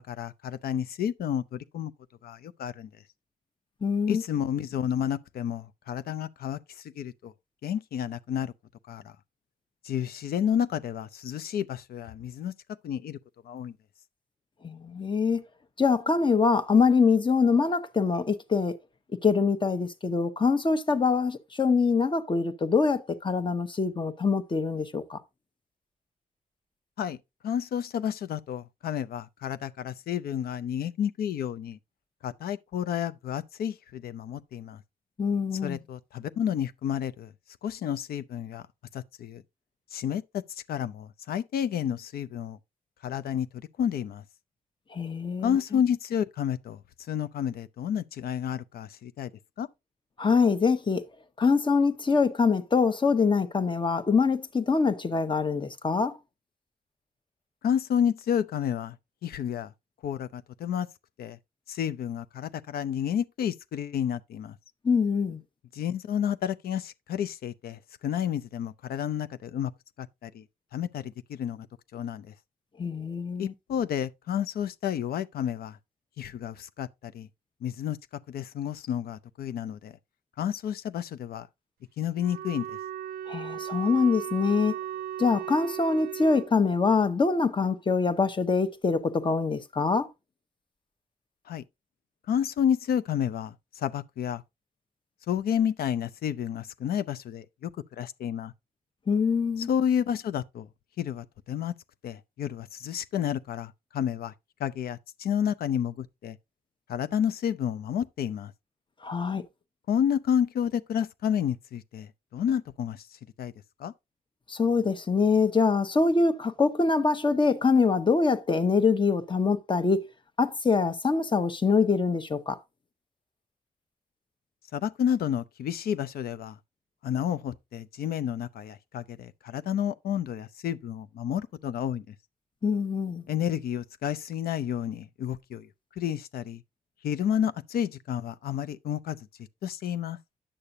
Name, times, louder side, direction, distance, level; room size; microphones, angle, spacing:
voice 1, 0.1-1.9 2.2-2.9 4.1-6.6 7.0-7.3 7.6-8.5 8.9-9.1 9.8-12.5 12.8-13.2 13.5-13.7 27.0-27.2 27.4-31.8 32.2-34.8 35.6-37.3 37.6-38.6 38.9-39.4 39.9-40.4 40.7-42.6 43.0-43.5 43.8-44.2 45.4-46.8 47.1-49.3 49.6-49.7 57.6-59.0 59.2-59.7 60.0-60.9 61.2-61.4 61.7-64.6 65.7-69.7 70.0-70.4 70.7-71.7 71.9-72.3 73.4-75.8 76.2-77.3 77.6-78.0 78.3-79.9 80.4-81.5 82.0-82.7 91.5-91.6 92.3-94.4 95.3-97.7 98.0-98.5 99.6-100.7 101.0-101.7 102.0-104.3 104.6-106.4 106.9-108.5 109.9-113.0 113.4-113.5 113.8-113.9 124.7-126.6 127.0-132.1 133.3-135.7 136.0-136.6 137.0-139.2 139.6-140.2, left 9 dB, 80° left, 0.5 m, -30 dB
voice 2, 3.8-4.2 14.6-15.4 15.8-18.8 19.2-25.2 35.2-35.8 44.9-45.8 50.2-51.0 51.4-56.2 64.8-65.4 72.8-73.5 83.3-84.8 85.2-90.1 99.1-99.7 109.0-109.4 114.5-120.1 120.4-122.6 132.6-133.2, left 4 dB, 30° left, 0.9 m, -24 dB
Wind instrument woodwind instrument, 82.2-86.5, right 10 dB, 75° right, 0.5 m, -36 dB
10.0 x 6.7 x 2.6 m
cardioid pair, 75°, 15 cm